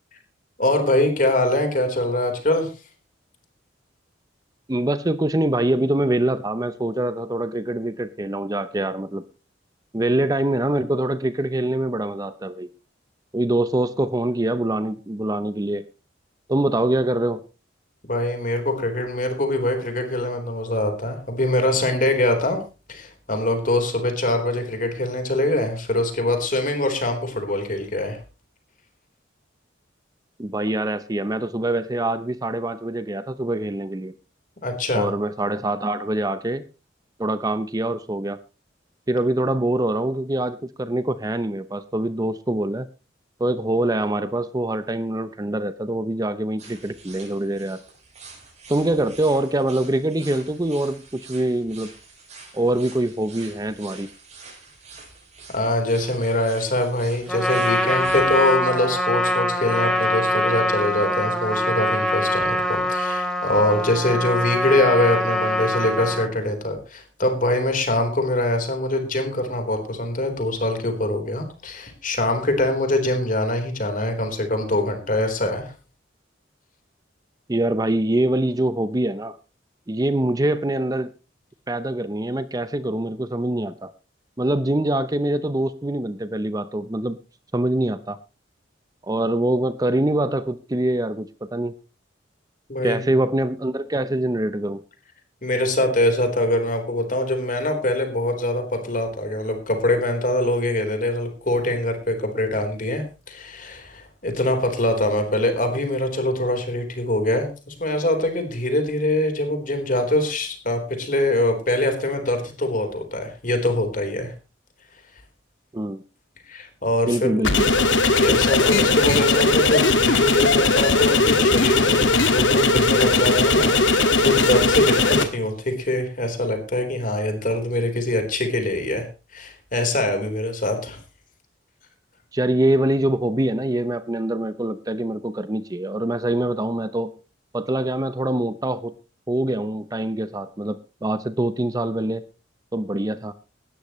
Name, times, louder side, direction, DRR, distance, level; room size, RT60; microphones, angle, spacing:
voice 1, 0.6-2.7 18.1-22.6 22.9-28.2 34.6-35.1 55.5-75.7 92.7-93.2 95.4-114.3 116.5-117.3 118.1-129.1 129.3-131.0, left 1 dB, 45° left, 5 dB, 4.0 m, -23 dB
voice 2, 4.7-9.2 9.9-12.7 13.3-15.8 16.5-17.4 30.4-34.1 34.9-36.6 37.2-38.4 39.1-42.9 43.4-47.8 48.7-51.9 52.5-54.1 77.5-79.4 79.9-81.1 81.7-83.9 84.4-87.2 87.5-88.2 89.0-91.7 92.8-94.8 115.7-116.0 117.1-117.7 132.3-137.1 137.5-138.9 139.3-142.3 142.7-143.3, right 1 dB, 20° right, 13 dB, 0.6 m, -24 dB
sound 1, 46.6-58.5, right 4 dB, 40° right, 7.8 m, -45 dB
Trumpet, 57.3-66.3, left 1 dB, 5° left, 2.6 m, -23 dB
sound 2, 117.4-125.2, left 3 dB, 85° left, 1.8 m, -18 dB
18.5 x 13.5 x 3.1 m, 0.32 s
head